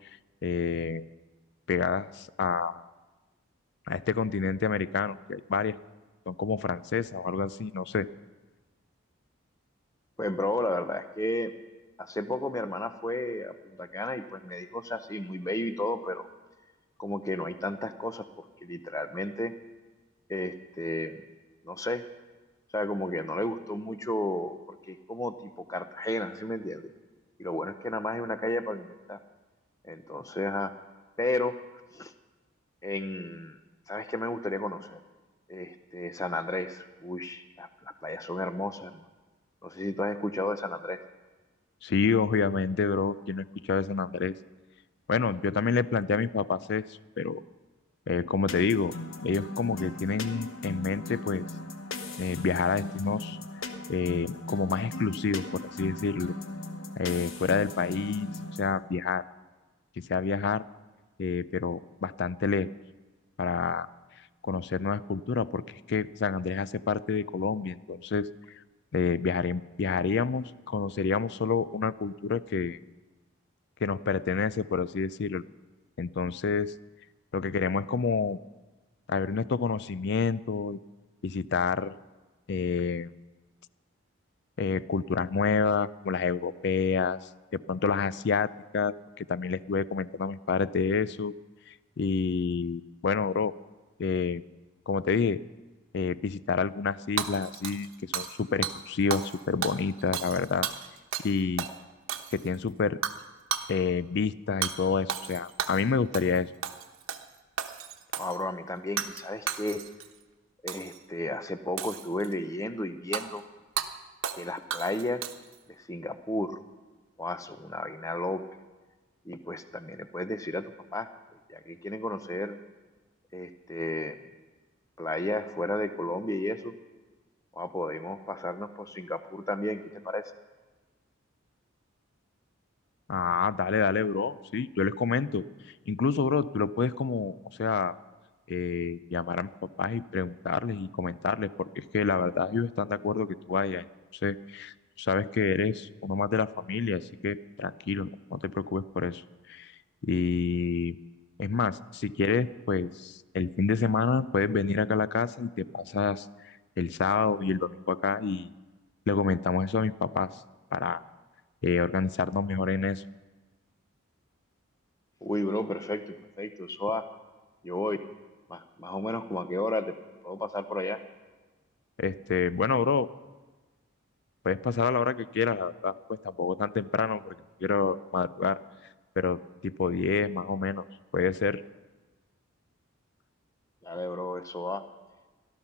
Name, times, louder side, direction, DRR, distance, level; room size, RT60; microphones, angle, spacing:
voice 1, 0.4-1.1 1.7-2.8 3.9-5.8 6.3-8.1 41.8-44.4 45.1-46.9 47.2-47.4 48.1-48.9 49.2-51.4 52.2-53.4 53.9-56.3 57.0-58.3 58.6-59.2 60.0-60.6 61.2-62.7 63.4-63.9 64.4-68.3 68.9-72.8 73.8-75.4 76.0-76.7 77.3-78.4 79.1-80.8 81.2-82.0 82.5-83.1 84.6-91.3 92.0-93.5 94.0-94.4 94.9-95.4 95.9-100.7 101.2-101.7 102.3-103.0 103.7-106.5 133.1-135.4 135.9-137.9 138.5-139.5 139.8-143.9 144.2-149.2 149.5-149.7 150.0-151.0 151.4-156.3 156.8-158.5 159.1-160.4 160.7-161.0 161.6-163.1 172.0-173.1 174.4-176.0 176.2-177.4 177.6-178.6 179.2-180.8 181.1-181.6, left 5 dB, 55° left, 18 dB, 0.4 m, -28 dB
voice 2, 10.2-11.5 12.0-16.3 17.0-19.5 20.3-21.2 21.6-22.0 22.7-26.9 27.4-29.2 29.8-30.7 31.2-31.6 31.9-32.1 32.8-33.5 33.9-35.0 35.5-37.7 38.0-39.0 39.6-41.0 108.2-109.8 110.6-113.4 114.3-115.2 115.7-116.6 117.2-118.4 119.2-121.1 121.5-122.6 123.3-124.2 125.0-126.7 127.6-130.2 165.2-167.0 167.6-168.0 168.5-169.9 170.2-171.0 183.8-184.8, left 1 dB, 15° left, 10 dB, 0.7 m, -33 dB
sound 1, 48.5-58.8, left 2 dB, 80° left, 1.2 m, -38 dB
Hammer / Shatter, 97.2-98.4 98.6-98.8 99.1-99.4 99.6-101.3 101.6-101.7 102.1-102.6 103.0-103.2 103.5-103.7 104.6-104.8 105.1-105.8 106.1-106.4 106.6-107.3 107.6-108.4 109.0-109.2 109.5-110.1 110.7-111.0 111.8-112.3 113.1-113.3 113.8-113.9 114.2-114.4 114.7-115.6, right 8 dB, 80° right, 1.0 m, -33 dB
18.5 x 12.5 x 5.8 m, 1.2 s
head